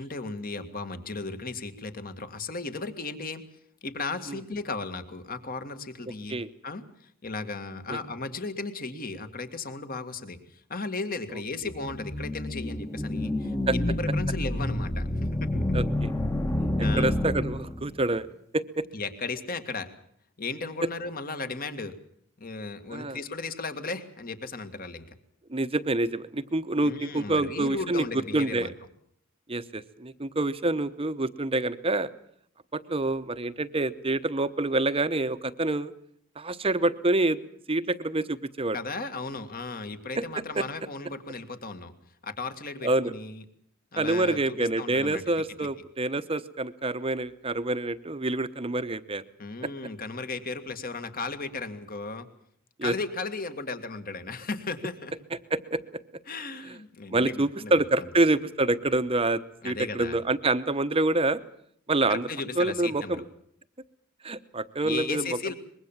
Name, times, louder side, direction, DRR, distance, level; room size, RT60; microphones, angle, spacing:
voice 1, 0.0-3.4 3.8-15.8 16.8-17.2 18.9-19.9 20.4-21.9 22.4-25.1 26.8-28.7 38.7-41.9 42.2-43.4 43.9-45.2 49.4-52.3 52.8-55.1 56.3-57.8 59.6-60.2 62.1-63.2 64.8-65.5, left 3 dB, 40° left, 9 dB, 2.0 m, -35 dB
sound 1, 11.7-18.0, left 1 dB, 15° left, 1.2 m, -29 dB
voice 2, 15.7-16.1 17.0-18.3 18.5-18.6 22.9-23.2 25.5-28.0 28.3-28.7 29.5-32.1 32.7-35.9 36.4-37.4 37.7-38.8 40.5-40.6 42.8-43.1 44.0-49.2 52.8-52.9 55.5-55.8 56.7-56.8 57.1-61.4 61.9-62.3 62.6-63.2 64.2-65.2, right 2 dB, 25° right, 12 dB, 0.9 m, -27 dB
24.0 x 22.0 x 7.3 m, 0.66 s
head